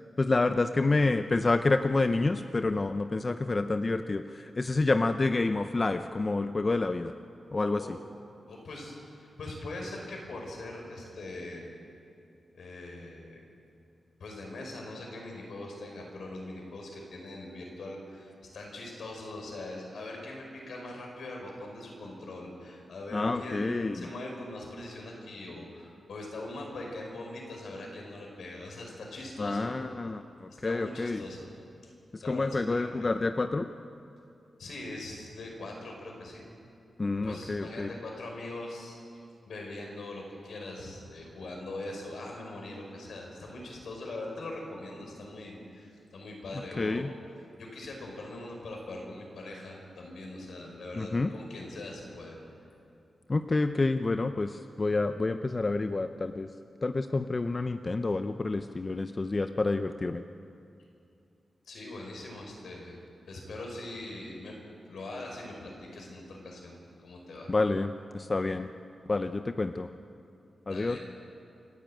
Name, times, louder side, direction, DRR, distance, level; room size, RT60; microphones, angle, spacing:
voice 1, 0.2-7.1 7.5-7.9 23.1-24.1 29.4-31.2 32.2-33.7 37.0-37.9 46.8-47.1 51.0-51.3 53.3-56.5 56.8-60.2 67.5-68.7 69.1-69.9 70.7-71.0, left 3 dB, 30° left, 9 dB, 0.6 m, -28 dB
voice 2, 8.5-11.7 12.5-13.4 14.2-29.8 30.5-31.5 32.2-33.2 34.6-36.5 37.2-39.0 39.5-47.1 47.6-52.4 61.7-63.0 63.3-64.6 64.8-67.5 70.7-71.0, left 2 dB, 80° left, 0 dB, 5.3 m, -42 dB
28.5 x 10.0 x 8.9 m, 2.6 s
wide cardioid pair, 110°, 0 cm